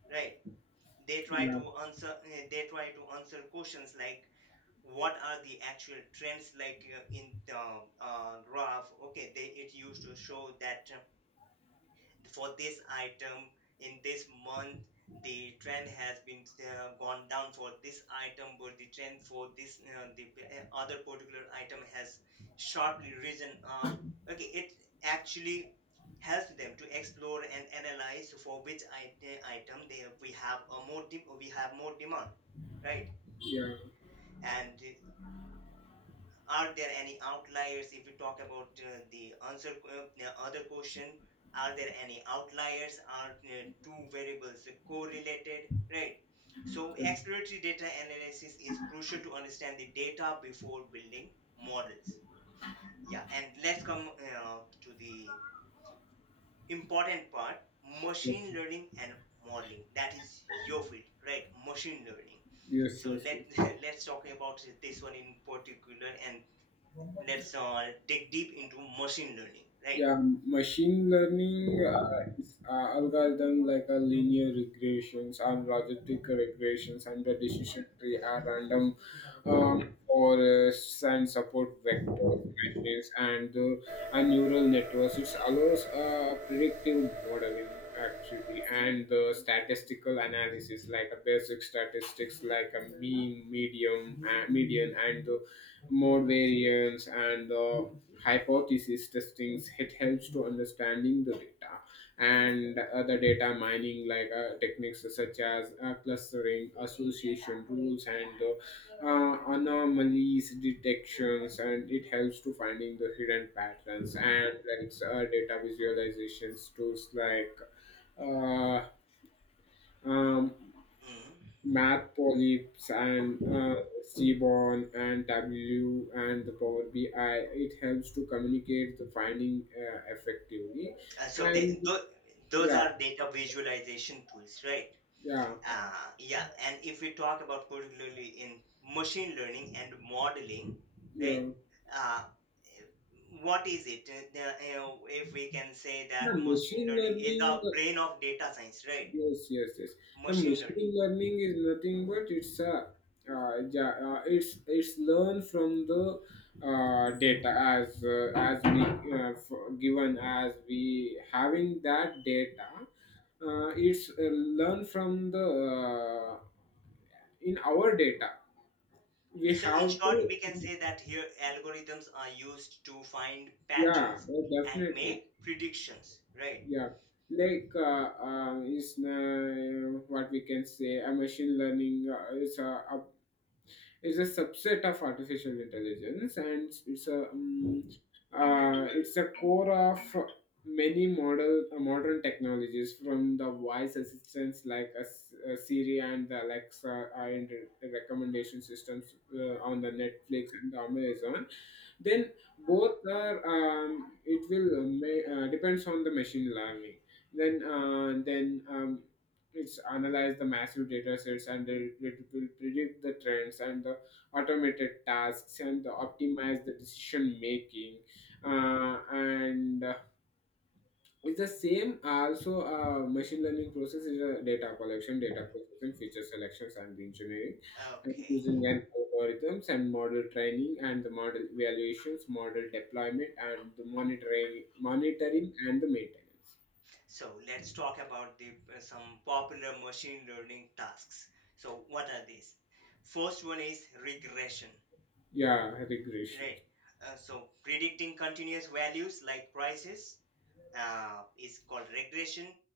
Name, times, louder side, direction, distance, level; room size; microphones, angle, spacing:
voice 1, 1.0-4.5 4.8-11.0 12.2-13.5 13.8-14.8 15.1-23.9 24.3-24.6 25.0-25.7 26.2-32.3 32.8-33.4 34.4-34.9 36.5-41.1 41.5-46.1 46.7-51.3 51.6-52.1 52.6-52.7 53.0-55.3 56.7-57.5 57.8-66.4 67.2-70.0 71.6-72.2 76.0-76.2 77.4-77.7 79.4-79.8 81.9-82.8 90.3-90.7 114.0-114.3 121.0-121.8 123.4-123.7 131.1-132.0 132.4-134.8 135.6-141.4 141.8-142.2 142.6-142.9 143.1-149.1 150.1-150.7 151.2-151.3 156.9-157.0 158.2-158.4 160.1-160.3 169.5-174.1 174.4-176.7 185.7-185.8 187.6-187.9 216.0-216.1 216.4-216.5 218.4-218.7 225.3-225.4 227.7-228.7 236.8-241.3 241.6-244.8 246.3-246.5 246.8-250.1 250.7-252.5, right 2 dB, 70° right, 1.1 m, -40 dB
voice 2, 23.8-24.1 32.7-32.8 33.4-33.8 34.3-34.5 35.2-35.8 45.7-45.8 46.6-47.1 48.7-49.2 52.6-53.3 55.3-56.0 58.2-58.3 60.5-60.7 62.7-63.2 66.9-67.3 70.0-72.2 72.7-79.8 80.1-118.9 120.0-120.8 121.6-131.8 132.6-132.9 135.2-135.6 141.2-141.5 146.2-147.7 149.1-152.9 153.3-162.9 163.4-166.4 167.4-168.4 169.3-170.3 170.6-170.7 173.8-175.2 176.7-176.9 177.3-183.0 183.7-187.8 188.3-190.3 190.6-194.1 194.3-199.0 199.3-202.3 202.6-206.9 207.3-209.0 209.5-214.0 214.3-220.0 221.2-225.5 225.8-236.1 245.3-246.4 250.6-250.7, left 3 dB, 30° left, 0.3 m, -32 dB
sound 1, 83.9-88.8, right 2 dB, 40° right, 0.6 m, -42 dB
3.6 x 2.1 x 3.4 m
head